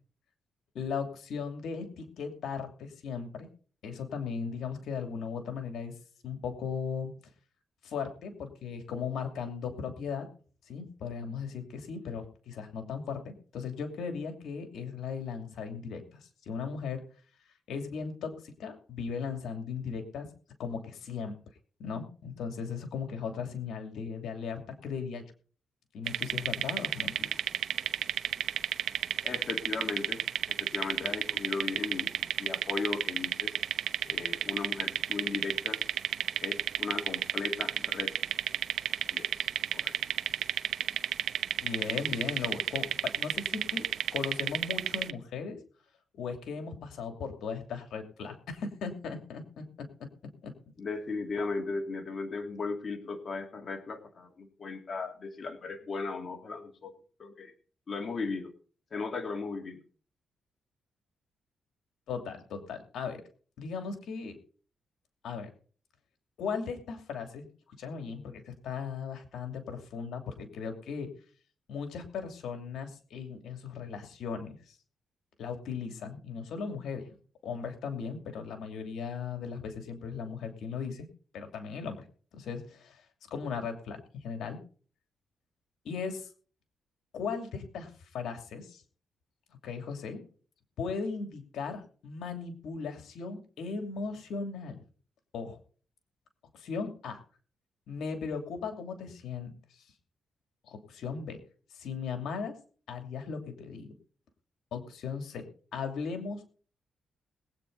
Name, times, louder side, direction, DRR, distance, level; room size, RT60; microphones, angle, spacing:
voice 1, 0.7-3.5 3.8-5.9 6.2-7.1 7.8-10.3 10.7-17.0 17.7-20.3 20.6-21.3 21.8-25.2 25.9-27.3 41.6-43.8 44.1-45.6 46.2-50.1 50.4-50.5 62.1-63.2 63.6-64.4 65.2-65.5 66.4-67.5 67.8-71.1 71.7-74.8 75.4-77.2 77.4-81.1 81.3-82.0 82.3-83.0 83.3-84.6 85.8-86.3 87.1-88.8 89.6-90.2 90.8-94.8 95.3-95.6 96.5-97.2 97.9-99.8 100.7-101.4 101.7-102.5 102.9-103.9 104.7-105.5 105.7-106.4, left 5 dB, 80° left, 5 dB, 2.7 m, -37 dB
sound 1, 26.1-45.1, right 9 dB, 75° right, 0.9 m, -31 dB
voice 2, 29.2-30.2 30.5-33.6 34.0-35.9 36.4-38.1 39.1-39.9 50.8-56.9 57.2-57.5 57.9-58.5 58.9-59.8, left 4 dB, 45° left, 3 dB, 2.5 m, -37 dB
21.0 x 8.8 x 4.0 m, 0.42 s
cardioid pair, 105°, 0 cm